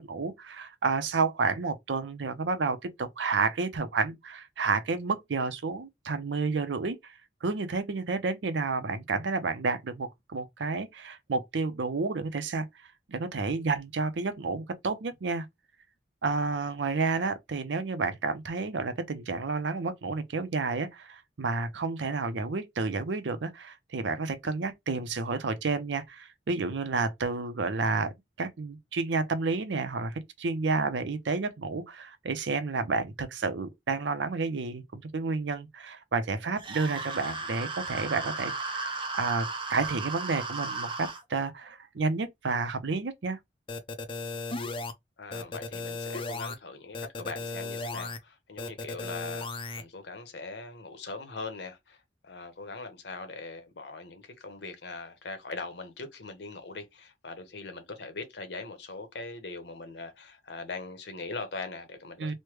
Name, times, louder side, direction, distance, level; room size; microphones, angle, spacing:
voice 1, 0.0-12.7 13.1-15.5 16.2-28.1 28.4-43.4 62.2-62.3, right 4 dB, 85° right, 0.6 m, -30 dB
sound 1, 36.6-41.2, right 3 dB, 30° right, 0.5 m, -35 dB
sound 2, 43.7-44.9 45.3-46.6 46.9-48.2 48.6-49.8, left 3 dB, 30° left, 0.5 m, -36 dB
voice 2, 45.2-49.5 49.8-62.3, left 3 dB, 70° left, 0.9 m, -41 dB
3.2 x 2.1 x 3.1 m
head